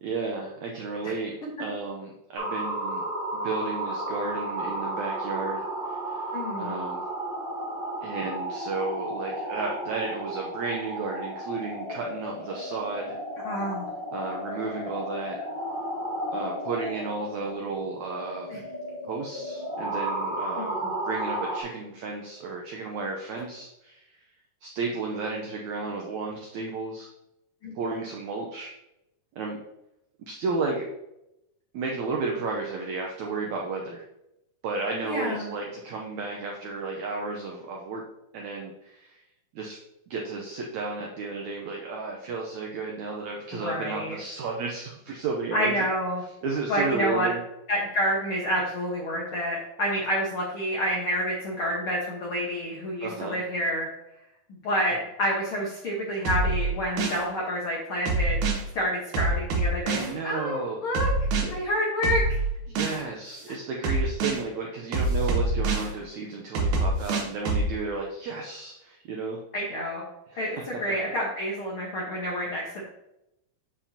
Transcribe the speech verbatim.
Yeah, I can relate. Um, I've been building this garden in the backyard. Um, and so like that, that it was a brand new garden, including cutting up the sod, uh, removing all that, uh, putting in all the little uh, posts, and then uh, bringing up a chicken fence or a chicken wire fence, stapling that into the ground with lawn staples, pouring some mulch, and I'm, I'm still like making a little bit of progress every day. I have to worry about weather, but I know what it's Yeah. like to come back after like hours of, of work and then just get to sit down at the end of the day and be like, ah, it feels so good now that I've because I've been out in the Right. sun and stuff for so many I hours. know. Is it so But you know what? rewarding? That garden is absolutely worth it. I mean, I was lucky. I inherited some garden beds from the lady who Uh used to huh. live here, but I was so stupidly happy when the bell peppers I planted started sprouting the other day. I I was like, "Oh, know. look, my hard work." Yes, it's the greatest thing. Like, because you don't know what's going on with those seeds until they pop out, and then when they do, they're like, yes, you know. I know. It's so great. I've got basil in my front window right next to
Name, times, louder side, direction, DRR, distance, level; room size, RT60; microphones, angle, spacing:
voice 1, 0.0-1.3 1.6-3.0 3.3-7.0 8.0-13.2 14.1-15.5 16.3-18.5 19.1-20.8 21.1-24.2 24.6-27.1 27.8-28.7 29.4-29.6 30.2-30.8 31.7-34.0 34.6-38.0 38.3-39.2 39.5-39.8 40.1-45.8 46.4-47.4 53.0-53.4 59.9-60.8 62.7-69.4 70.3-70.4, right 4 dB, 85° right, 0 dB, 1.6 m, -33 dB
sound 1, 2.4-21.6, right 1 dB, 35° right, 0.9 m, -33 dB
voice 2, 6.3-6.8 13.4-13.9 18.5-18.6 20.6-20.9 27.6-27.7 35.0-35.5 43.5-44.2 45.5-46.2 46.7-47.3 47.7-53.9 54.6-58.4 58.7-61.1 61.5-62.4 69.5-70.0 70.3-72.8, equal, 75° left, -3 dB, 1.2 m, -28 dB
sound 2, 56.3-57.2 58.1-58.6 59.1-60.1 61.0-61.4 62.0-63.0 63.8-64.4 64.9-65.9 66.6-67.7, right 3 dB, 65° right, 2.2 m, -25 dB
sound 3, 61.4-61.6 63.2-63.6 64.9-65.4 66.9-67.3, right 3 dB, 50° right, 3.3 m, -45 dB
7.4 x 7.1 x 2.8 m, 0.86 s
omnidirectional pair, 4.4 m